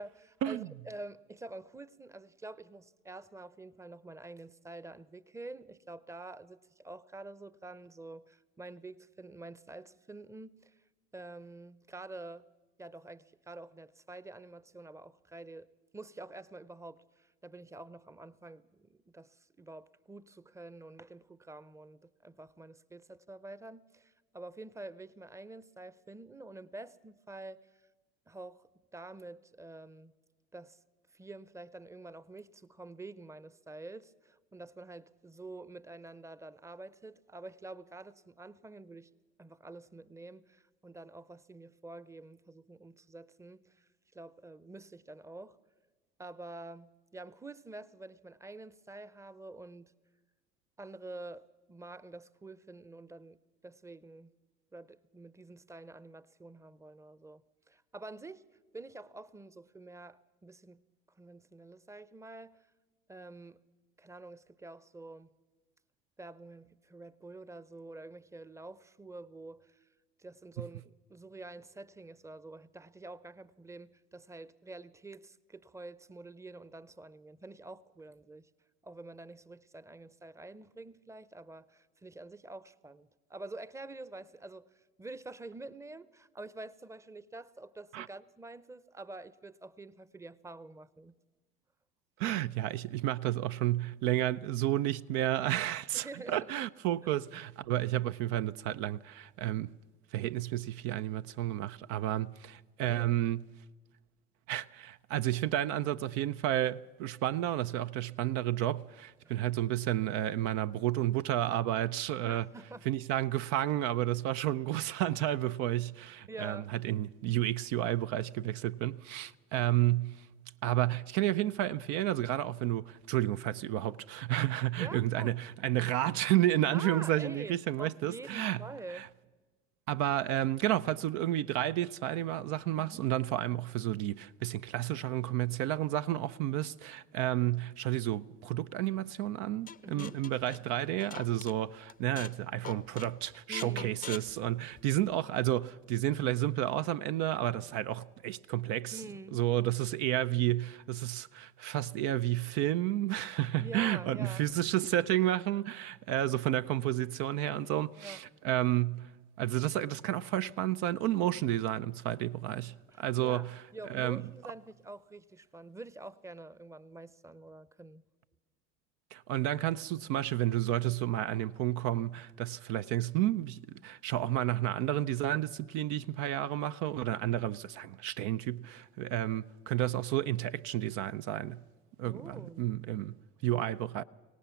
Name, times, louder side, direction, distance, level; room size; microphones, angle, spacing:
voice 1, 0.0-10.7 11.1-12.5 12.8-15.7 15.9-27.7 28.3-28.6 28.9-30.1 30.5-30.8 31.1-39.1 39.4-43.9 44.1-45.6 46.2-49.9 50.8-53.4 53.6-54.3 54.7-57.4 57.7-58.4 58.7-60.8 61.2-62.6 63.1-63.6 64.0-65.3 66.2-69.9 70.2-78.5 78.8-84.7 85.0-91.2 95.9-96.5 102.9-103.2 109.2-109.3 112.2-112.9 116.3-116.7 124.8-125.3 126.7-129.1 132.8-133.0 139.8-140.2 143.5-144.0 148.9-149.4 153.6-154.5 158.0-158.2 162.9-168.0 182.1-182.7, right 2 dB, 10° right, 0.7 m, -47 dB
voice 2, 92.2-99.7 100.1-103.4 104.5-112.5 112.9-120.3 120.6-128.6 128.9-129.1 129.9-149.0 149.3-163.6 163.9-164.2 169.1-181.6 182.0-183.2 183.4-184.0, right 13 dB, 65° right, 0.6 m, -31 dB
sound 1, 139.7-141.6 141.9-142.4 142.6-143.1 143.5-145.1, left 8 dB, 30° left, 0.6 m, -44 dB
24.0 x 18.0 x 7.0 m
hypercardioid pair, 70°, 31 cm